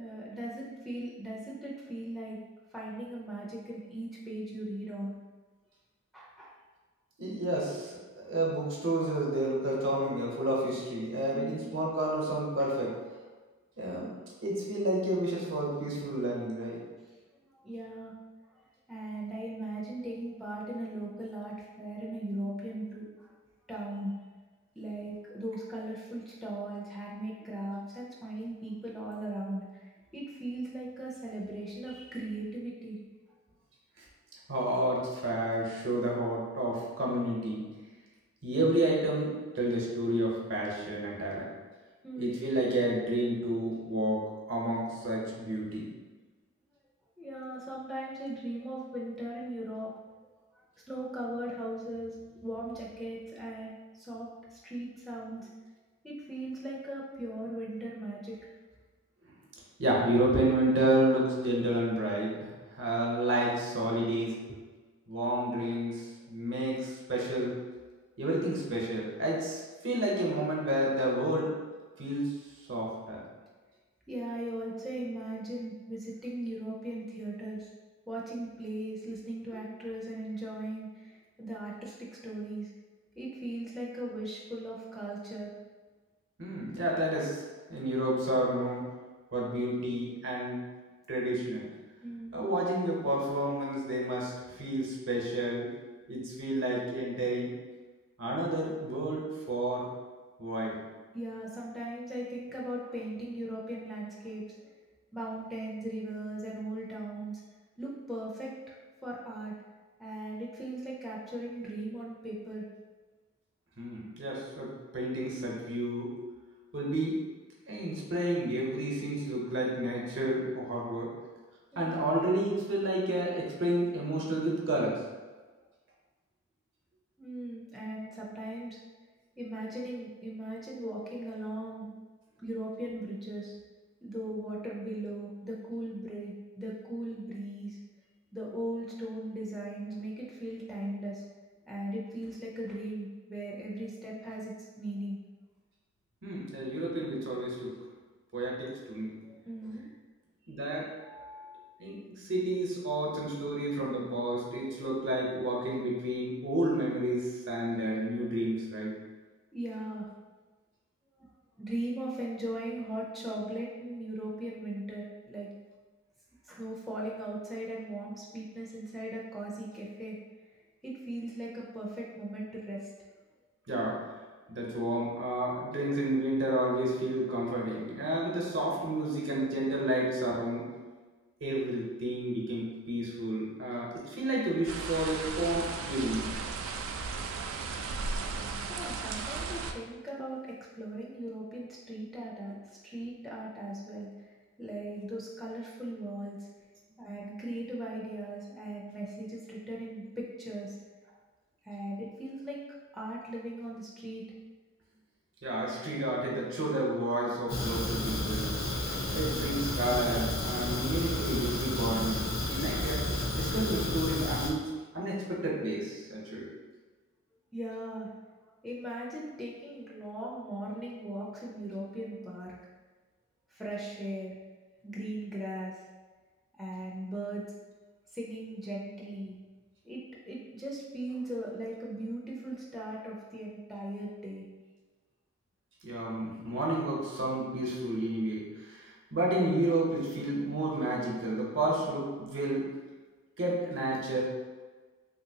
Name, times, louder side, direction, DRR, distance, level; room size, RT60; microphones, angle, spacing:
voice 1, 0.0-2.4 2.7-5.1 6.1-6.6 11.3-11.7 12.6-13.0 17.6-18.1 18.5-23.3 23.7-24.1 24.8-33.0 42.0-42.4 47.2-49.9 50.6-55.5 56.0-58.4 66.2-66.3 74.1-77.7 78.1-82.7 83.2-85.5 92.0-92.3 101.1-104.7 105.1-107.4 107.8-108.8 109.0-109.5 110.0-112.7 121.7-122.0 127.2-128.8 129.4-131.9 132.4-133.5 134.0-137.8 138.3-141.2 141.7-145.2 149.2-149.9 150.5-151.7 159.5-160.1 161.1-161.3 161.6-165.5 166.4-170.2 170.5-173.1 188.7-196.5 197.0-200.8 201.6-202.6 202.9-204.2 209.3-209.6 217.5-218.1 218.6-222.6 223.5-224.4 224.8-225.8 226.6-227.4 228.1-229.4 229.8-234.5, right 1 dB, ahead, -6 dB, 0.4 m, -39 dB
voice 2, 7.2-13.0 13.8-14.1 14.4-16.8 34.5-37.6 38.4-41.5 42.2-46.0 59.8-64.4 65.1-67.5 68.2-71.5 72.0-72.3 72.7-73.2 86.4-87.4 87.7-88.8 89.3-90.6 91.1-91.7 92.3-95.7 96.1-97.5 98.2-99.9 100.4-100.8 113.8-116.1 116.7-117.2 117.7-121.1 121.8-125.0 146.2-147.7 148.3-149.1 150.5-150.9 151.8-158.9 173.7-174.0 174.5-180.7 181.4-186.2 205.4-216.5 235.8-242.7 243.4-244.2, right 1 dB, 65° right, -3 dB, 0.8 m, -31 dB
sound 1, 184.7-189.7, right 4 dB, 80° right, 0.3 m, -36 dB
Fire, 207.5-214.5, left 1 dB, 50° left, 0.5 m, -32 dB
3.2 x 2.7 x 2.8 m, 1.3 s
head